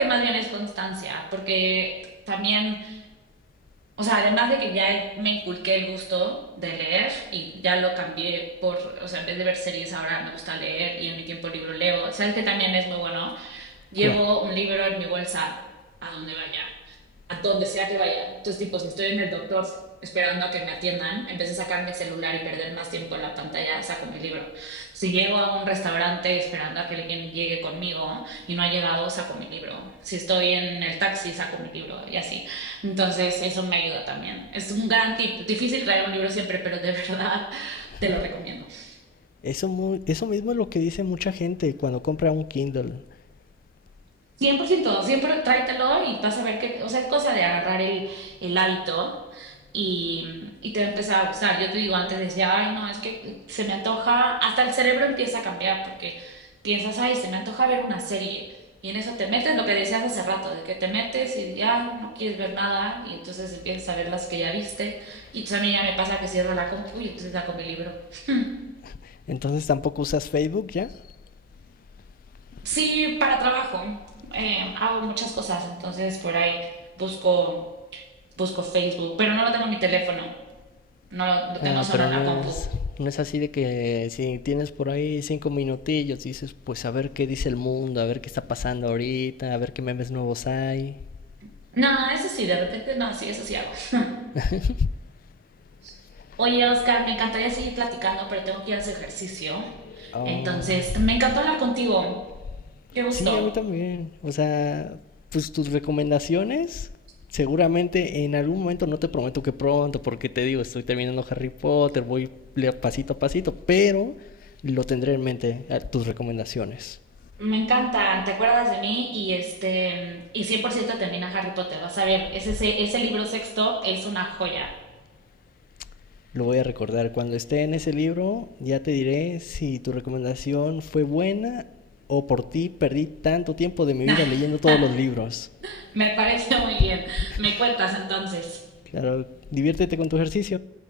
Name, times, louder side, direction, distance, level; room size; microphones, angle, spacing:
voice 1, 0.0-2.0 2.3-3.0 4.0-15.6 16.0-16.9 17.3-19.7 20.0-39.0 44.4-58.4 58.8-68.5 72.6-74.0 74.3-76.6 77.0-77.6 77.9-78.0 78.4-80.3 81.1-82.6 91.7-94.1 95.8-95.9 96.4-99.7 100.0-102.2 102.9-103.4 117.4-124.7 134.0-134.4 134.7-134.8 135.6-138.6, right 3 dB, 70° right, 1.0 m, -25 dB
voice 2, 39.4-43.0 69.3-70.9 81.6-82.5 83.0-91.0 94.3-94.9 99.3-99.5 100.0-100.9 103.1-105.0 105.3-106.9 107.3-112.3 112.6-114.1 114.6-117.0 126.3-131.6 132.1-135.5 137.3-137.4 138.9-140.6, left 5 dB, 50° left, 0.3 m, -25 dB
9.7 x 7.4 x 5.5 m
head